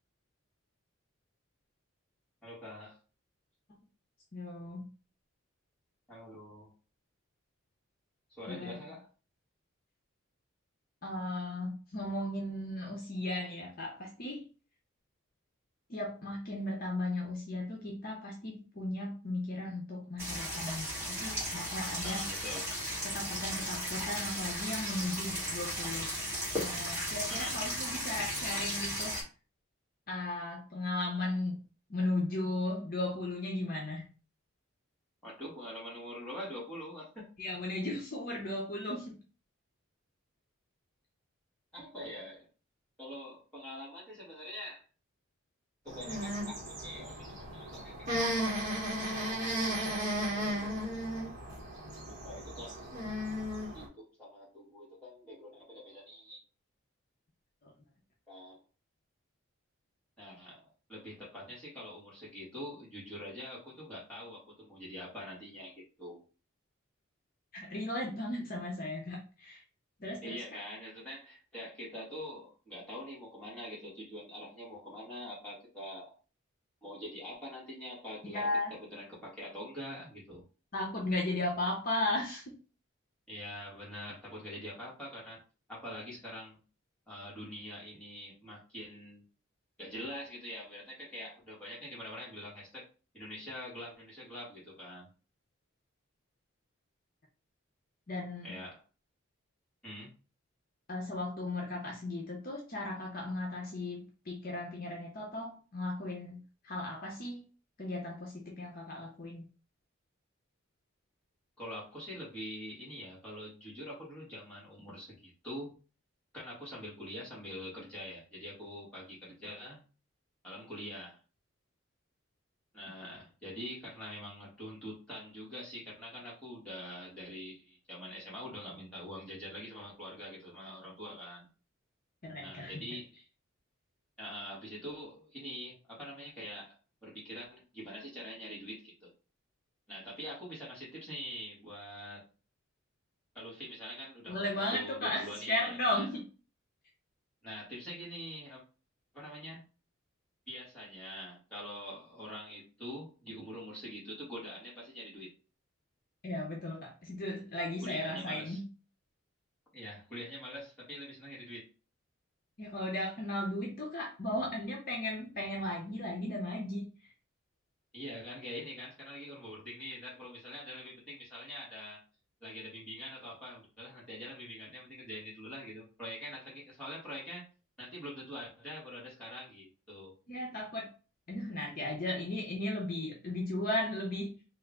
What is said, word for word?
Halo Kak, Yo, halo. Suara jelas gimana? nggak Kak? Eh, Ngomongin usia nih ya Kak, pasti tiap makin bertambahnya usia tuh kita pasti punya pemikiran untuk masa depan. Pasti bakal ada Hmm, betul. ketakutan-ketakutan apalagi yang menuju dua puluh. Nah, kira-kira kamu tuh bisa sharing gitu eh, pengalaman menuju dua puluh-nya gimana? Waduh, pengalaman umur berapa? dua puluh. Ya, menuju umur dua puluh. Apa ya? Kalau pengalaman sih sebenarnya kebanyakan takut sih habis menuju kayak gitu. Nah, itu kan hidup sama tubuh itu kan backgroundnya kan beda-beda nih, kan? Nah, lebih tepatnya sih kalau umur segitu, jujur aja aku tuh nggak tahu aku tuh mau jadi apa nantinya gitu. Relate banget sama saya Kak. Terus terus. Iya kan, maksudnya ya kita tuh nggak tahu nih mau kemana gitu, tujuan arahnya mau kemana, apa kita mau jadi apa nantinya, apa gelar kita Ya, beneran kepake atau enggak gitu. takut nggak jadi apa-apa. Ya benar, takut gak jadi apa-apa karena apalagi sekarang eh, dunia ini makin gak jelas gitu ya. Berarti kan kayak udah banyak yang di mana-mana yang bilang hashtag Indonesia gelap, Indonesia gelap gitu kan. Dan Kayak, hmm, eh, sewaktu umur kakak segitu tuh cara kakak mengatasi pikiran-pikiran itu atau ngelakuin hal apa sih kegiatan positif yang kakak lakuin? kalau aku sih lebih ini ya, kalau jujur aku dulu zaman umur segitu, kan aku sambil kuliah sambil kerja ya. Jadi aku pagi kerja, malam kuliah. Nah, jadi karena memang tuntutan juga sih, karena kan aku udah dari zaman S M A udah nggak minta uang jajan lagi sama keluarga gitu, sama orang tua kan. Keren, Nah, keren, jadi keren. nah, habis itu ini apa namanya kayak berpikiran gimana sih caranya nyari duit gitu. Nah, tapi aku bisa kasih tips nih buat kalau Lutfi misalnya kan udah Boleh masuk banget tuh kak, dua puluhan nih share dong. ya. Nah, tipsnya gini, apa namanya? Biasanya kalau orang itu di umur-umur segitu tuh godaannya pasti nyari duit. Ya betul kak, itu lagi saya Kuliahnya rasain. males. Ya, kuliahnya males tapi lebih senang nyari duit. Ya kalau udah kenal duit tuh kak, bawaannya pengen pengen lagi, lagi dan lagi. Iya kan kayak ini kan sekarang lagi onboarding nih. Ntar kalau misalnya ada lebih penting misalnya ada lagi ada bimbingan atau apa, udahlah nanti aja lah bimbingannya, penting kerjain ini dulu lah gitu. Proyeknya nanti soalnya proyeknya nanti belum tentu ada, baru ada sekarang gitu. Ya takut, aduh nanti aja ini ini lebih lebih cuan, lebih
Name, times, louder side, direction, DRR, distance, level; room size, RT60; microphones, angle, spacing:
voice 1, 2.4-3.0 6.1-6.7 8.3-9.1 22.0-22.7 27.3-27.6 35.2-37.3 41.7-42.5 43.0-44.8 45.8-48.3 49.0-49.8 50.2-50.9 52.1-53.0 53.7-56.4 58.3-58.6 60.2-66.2 70.2-76.1 76.8-80.4 83.3-85.4 85.7-86.6 87.1-89.2 89.8-92.9 93.1-95.1 98.4-98.8 99.8-100.1 111.6-115.7 116.3-119.8 120.4-121.2 122.7-131.5 132.4-133.1 134.2-136.8 137.0-139.1 139.9-142.2 143.3-146.1 147.4-148.6 149.1-149.6 150.5-155.3 157.8-158.6 159.7-161.7 167.9-172.0 172.4-177.4 177.8-180.1, equal, 5° left, -8 dB, 1.9 m, -45 dB
voice 2, 4.3-4.9 8.5-8.8 11.0-14.5 15.9-22.3 23.0-29.2 30.1-31.6 31.9-34.1 37.4-39.1 48.1-48.2 57.6-57.7 67.5-69.6 70.0-70.6 78.2-78.7 80.7-82.5 98.1-98.5 100.9-107.4 107.8-109.4 132.2-132.8 144.3-146.2 156.2-158.6 162.6-166.9 180.3-180.9 181.3-184.3, left 1 dB, 45° left, 0 dB, 0.7 m, -36 dB
sound 1, 20.2-29.2, equal, 10° right, 1.8 m, -36 dB
sound 2, 45.9-53.9, equal, 35° right, 1.4 m, -35 dB
3.5 x 2.5 x 3.6 m, 0.35 s
head